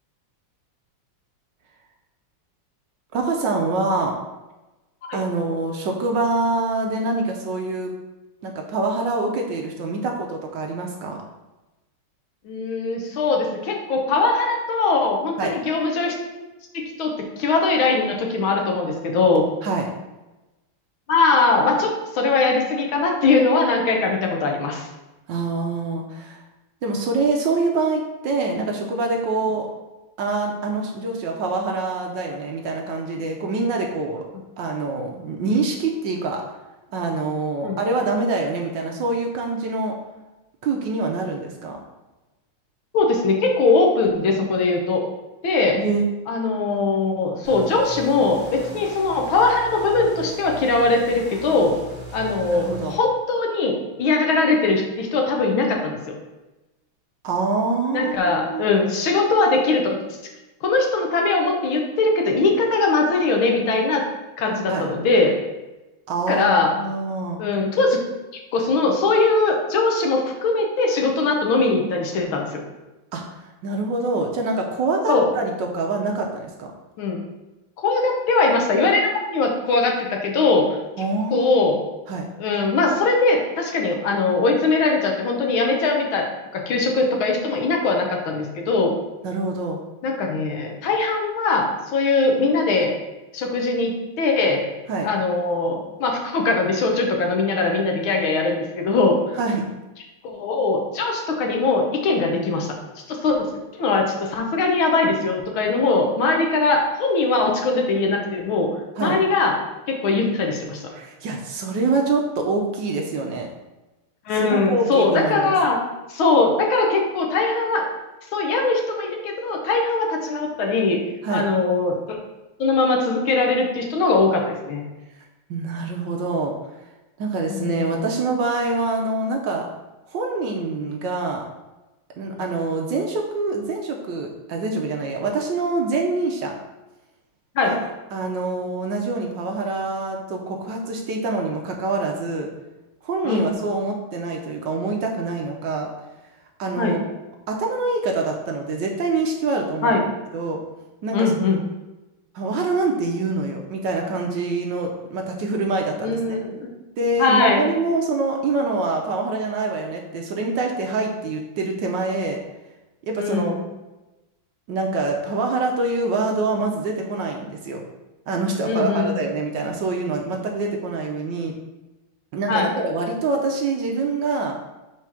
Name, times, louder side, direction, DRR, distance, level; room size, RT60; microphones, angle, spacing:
voice 1, 3.1-4.1 5.1-7.9 8.4-11.2 15.4-15.5 19.6-19.9 25.3-26.4 26.8-29.7 30.2-34.2 34.6-36.4 36.9-39.9 40.6-41.8 45.7-46.1 52.5-52.9 57.2-58.6 64.7-64.9 66.1-67.4 73.1-76.7 81.0-81.6 82.1-82.3 89.2-89.8 94.9-95.1 99.4-99.6 109.0-109.2 110.9-113.5 114.4-115.5 121.2-121.4 125.5-126.5 127.2-129.7 130.1-131.4 132.2-136.6 137.6-137.8 138.1-142.5 143.0-145.9 146.6-147.0 147.5-150.0 150.3-150.6 151.0-151.3 152.3-156.4 157.0-162.4 163.0-163.5 164.7-167.8 168.3-171.5 172.3-174.5, right 3 dB, 65° right, 1 dB, 1.2 m, -25 dB
voice 2, 12.5-16.2 16.7-19.5 21.1-21.9 22.1-24.9 37.6-37.8 42.9-45.0 45.4-45.8 46.3-51.7 52.1-56.2 57.9-60.0 60.6-64.0 64.4-65.3 66.3-66.7 67.4-68.0 68.5-72.6 75.1-75.3 77.0-77.2 77.8-80.7 81.3-81.8 82.4-86.3 86.5-89.0 90.0-92.9 93.3-94.6 95.0-99.2 100.2-102.7 103.1-103.5 103.8-108.7 109.0-109.6 109.9-110.8 114.3-115.8 116.1-117.9 118.3-121.0 121.3-122.2 122.6-124.8 127.5-127.9 132.4-132.5 137.6-137.8 143.2-143.5 146.8-147.0 149.8-150.0 151.1-151.6 156.0-156.7 157.2-157.7 163.2-163.6 168.6-169.1 172.5-172.7, left 3 dB, 70° left, 2 dB, 1.7 m, -21 dB
sound 1, 47.4-53.0, right 2 dB, 35° right, 1.2 m, -38 dB
4.8 x 4.1 x 5.7 m, 1.1 s
omnidirectional pair, 2.3 m